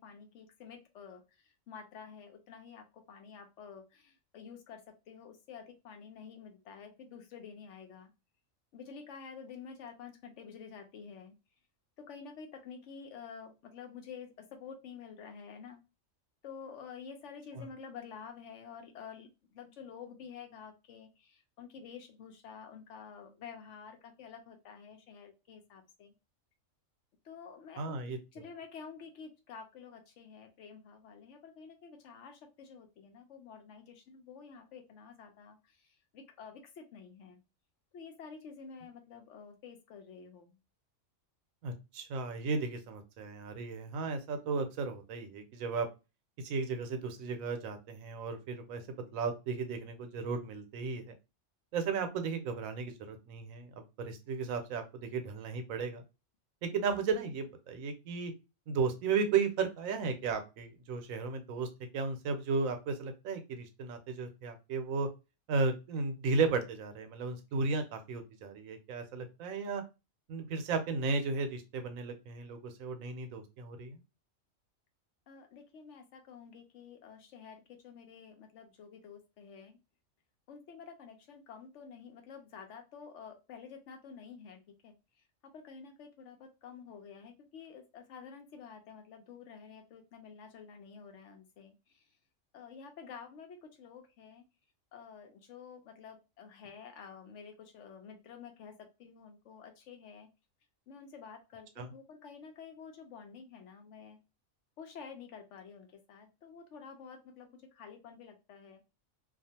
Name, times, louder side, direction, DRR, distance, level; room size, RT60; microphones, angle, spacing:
voice 1, 0.0-8.1 8.7-11.3 12.0-15.8 16.4-26.1 27.2-28.0 28.3-37.4 37.9-40.6 75.3-79.8 80.5-85.2 85.5-92.1 92.5-94.4 94.9-100.3 100.9-104.2 104.8-108.9, left 6 dB, 70° left, 5 dB, 0.9 m, -50 dB
voice 2, 27.8-28.2 41.6-45.9 46.4-51.1 51.7-53.7 54.0-56.0 56.6-58.3 58.7-61.7 61.9-65.1 65.5-69.8 70.3-74.0 101.8-101.9, right 4 dB, 80° right, 8 dB, 1.0 m, -34 dB
2.4 x 2.3 x 2.7 m, 0.28 s
omnidirectional pair, 1.4 m